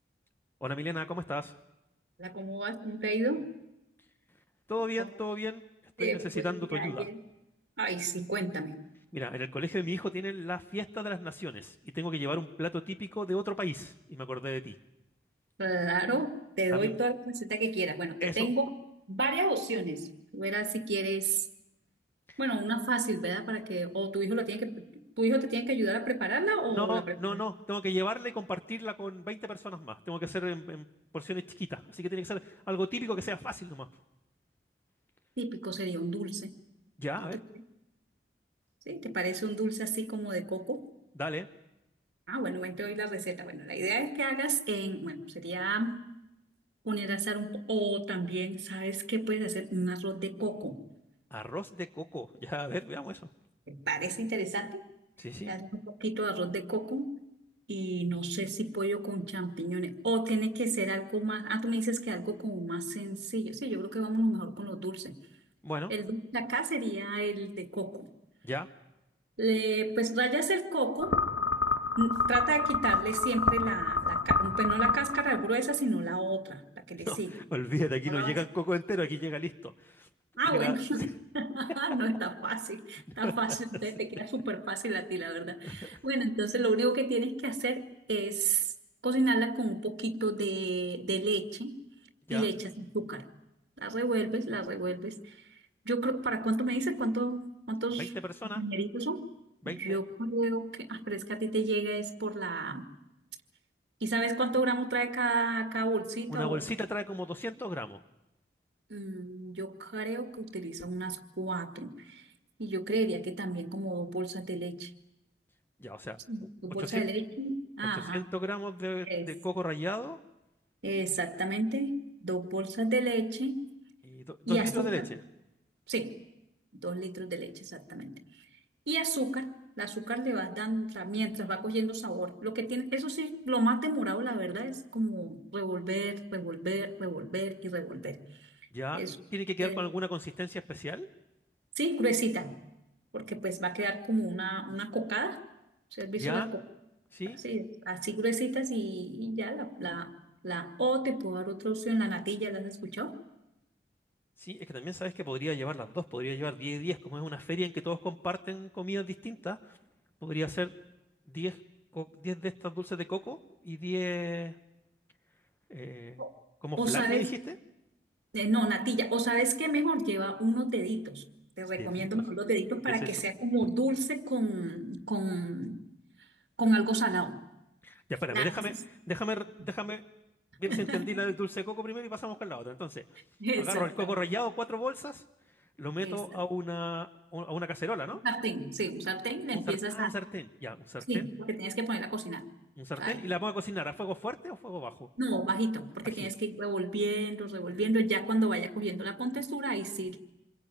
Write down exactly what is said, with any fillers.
Hola Milena, ¿cómo estás? Hola, ¿cómo vas? ¿Cómo te ha ido? ¿Todo bien? ¿Todo bien? Estoy Eh, pues necesitando tu mira, ayuda. ayer. Ay, sí, cuéntame. Mira, en el colegio de mi hijo tienen la fiesta de las naciones y tengo que llevar un plato típico de otro país y me acordé de ti. Claro, te A mí, doy toda la receta que quieras. Bueno, te eso, tengo varias opciones. Tú verás si quieres, bueno, una fácil, ¿verdad? Para que, o tu hijo lo tiene que, tu hijo te tiene que ayudar a prepararla o la no, no, preparas. no, tengo que llevarla y compartirla con veinte personas más. Tengo que hacer en, en porciones chiquitas, así que tiene que ser algo típico que sea fácil nomás. Típico sería un dulce. Ya, a ver, ¿Tú qué? ¿Sí? ¿Te parece un dulce así como de coco? dale. Ah, bueno, ven, te doy la receta. Bueno, la idea es que hagas en, bueno, sería poner a asar un po- o también, ¿sabes qué puedes hacer? Un arroz de coco. Arroz de coco. Ya, a ver, veamos eso. ¿Te parece interesante? Sí, Le das sí. un poquito de arroz de coco y no sé si pollo con champiñones o tiene que ser algo más. Ah, tú me dices que algo como más sencillo. Sí, yo creo que vamos mejor con los dulces. Bueno, El dulce acá sería el de coco. ya. Le- pues rayas el coco, mm, trata de quitarle siempre la, la, ca- pues no la cáscara gruesa, sino la otra, la que le sigue. Olvídate, aquí No no la llega vas- el coco entero, aquí llega listo. Ah, bueno, Mira, no está fácil, está fácil, te, te queda súper fácil a ti, la verdad. Bueno, entonces lo único que tienes que hacer es cocinarla con un poquito de, de leche y le ya. echas azúcar. La revuelves, la revuelves. Yo creo, ¿para cuánto me dices? ¿Cuánto, cuántos veinte personas, compañeritos son? veinte. Yo creo que, ah, pero es que a ti te llega es por la... ¿Y sabes cuánto gramo trae cada, cada bolsita? Una O... bolsita trae como doscientos gramos. Mm, yo creo que utiliza unas cuatro. Y yo creería que también como dos bolsas de leche. Ya, o sea, Sí, dos bolsas de ochocientos, leche. ochocientos Ajá. gramos de, de Es, coco rallado exactamente. Dos bolsas de leche y do- y dos litros de azúcar. leche. Sí, dos litros de leche, exactamente. Y azúcar. El azúcar le vas dando o sea, mientras va cogiendo sabor. Lo que tiene, eso sí, lo más demorado, la verdad, es como revolver, revolver, revolver y revolver. Ya, Eso. tiene que quedar con alguna consistencia especial. Sí, gruesita, porque pues va a quedar como una, una cocada. ¿Se has visto las Ya, cocadas? sí. Sí, así gruesitas y, y ya la, la, la, o te puedo dar otra opción, la natilla, ¿la has escuchado? Sí, es que también sabes que podría llevar las dos, podría llevar diez y diez, como es una feria en que todos comparten comidas distintas, podría ser diez co- diez de estas dulces de coco y diez eh, como O flan, ¿me sabes, dijiste? eh, no, natilla, o sabes qué mejor lleva unos deditos. Te recomiendo Deditos. mejor los deditos ¿Qué es para que eso? sea como dulce con, con, con algo salado. Ya, espérame, Nada, déjame, déjame, déjame ver si entendí la del dulce de coco primero y pasamos con la otra. Entonces, agarro el coco exactamente. rallado, cuatro bolsas, lo meto a una, a una cacerola, ¿no? Sartén, sí, un sartén, le Un sartén, empiezas ah, un a... sartén, ya, un sartén, Sí, porque tienes que ponerla a cocinar, un sartén y ¿sabes? la pongo a cocinar a fuego fuerte o fuego bajo, No, bajito, porque tienes bajito. que ir revolviendo, revolviendo, ya cuando vaya cogiendo la contextura, ahí sí,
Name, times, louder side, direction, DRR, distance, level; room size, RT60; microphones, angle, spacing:
voice 1, 0.6-1.5 4.7-5.6 6.0-7.1 9.1-14.8 16.7-17.0 18.2-18.5 22.3-22.4 26.7-30.8 31.1-33.9 37.0-37.4 41.2-41.5 51.3-53.3 55.2-55.5 65.6-65.9 68.4-68.7 77.0-80.1 80.5-80.8 83.1-83.3 85.6-86.0 92.3-92.5 98.0-98.6 99.6-100.0 106.3-108.0 115.8-116.2 116.8-117.0 117.9-120.2 124.0-125.2 138.7-141.1 146.2-146.5 147.1-147.4 154.4-159.8 160.2-160.7 161.3-161.6 161.9-163.4 163.6-164.6 165.7-166.2 166.6-167.6 171.8-172.2 173.0-173.1 177.8-178.7 179.1-180.0 180.6-183.2 183.6-185.2 185.8-188.2 189.5-191.2 192.8-195.1 196.1-196.3, left 1 dB, 10° left, 10 dB, 1.0 m, -35 dB
voice 2, 2.2-3.5 5.0-5.1 6.0-7.2 7.8-8.8 15.6-16.3 16.6-18.7 19.1-20.1 20.3-21.4 22.4-24.9 25.2-27.0 27.3-27.4 35.4-36.5 37.2-37.3 38.9-40.8 42.3-46.0 46.8-50.7 53.7-54.8 55.5-57.1 57.7-65.2 65.9-68.0 69.4-71.2 72.0-77.3 78.1-78.3 80.4-81.1 81.3-88.7 89.0-91.8 92.3-93.3 93.8-95.2 95.9-98.1 98.6-99.3 99.7-102.8 104.0-106.6 108.9-112.2 112.6-114.9 116.3-118.2 119.1-119.3 120.8-122.0 122.2-123.6 124.5-125.1 125.9-126.2 126.8-128.1 128.9-129.5 129.8-138.2 138.9-139.2 139.6-139.8 141.8-142.6 143.1-145.4 146.0-146.6 147.4-150.1 150.4-153.1 166.2-166.3 166.8-167.3 168.3-171.2 171.6-175.8 176.6-177.4 178.3-178.5 180.7-181.0 183.4-184.2 186.0-186.2 188.2-190.1 191.1-192.5 193.0-193.2 195.2-200.2, right 2 dB, 80° right, 8 dB, 2.0 m, -31 dB
sound 1, 71.0-75.7, left 4 dB, 85° left, 1.9 m, -29 dB
27.0 x 22.5 x 9.3 m, 0.89 s
head